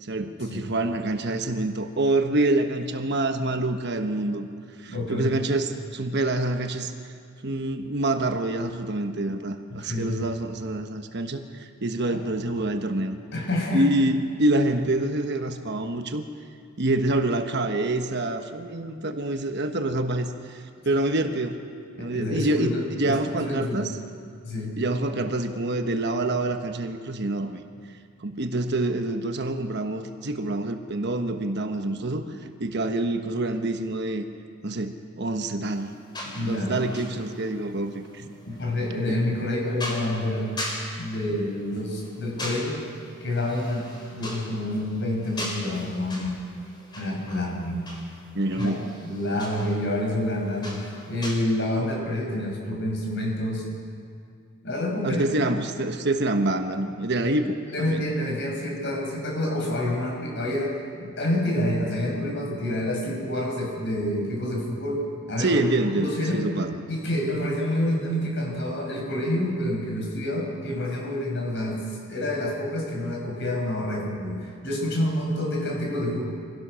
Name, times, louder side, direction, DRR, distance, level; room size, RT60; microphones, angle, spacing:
voice 1, 0.0-4.5 4.8-6.9 7.4-13.2 13.7-16.3 16.8-21.6 22.0-23.9 24.8-27.6 28.2-34.2 34.6-35.9 36.3-38.2 39.1-39.2 48.3-49.0 55.0-58.0 65.4-66.8, right 2 dB, 50° right, 6 dB, 1.2 m, -26 dB
voice 2, 4.9-5.3 9.7-10.3 12.1-12.2 13.3-13.9 22.0-23.9 24.4-24.8 36.3-36.7 38.2-40.5 41.0-42.9 43.2-46.4 47.0-47.8 48.6-48.8 49.0-53.7 54.6-55.4 57.2-57.4 57.7-66.4 66.9-76.2, left 1 dB, 50° left, -1 dB, 5.6 m, -28 dB
sound 1, 35.7-51.3, left 1 dB, 20° left, 3.5 m, -40 dB
25.5 x 16.0 x 6.3 m, 2.3 s
head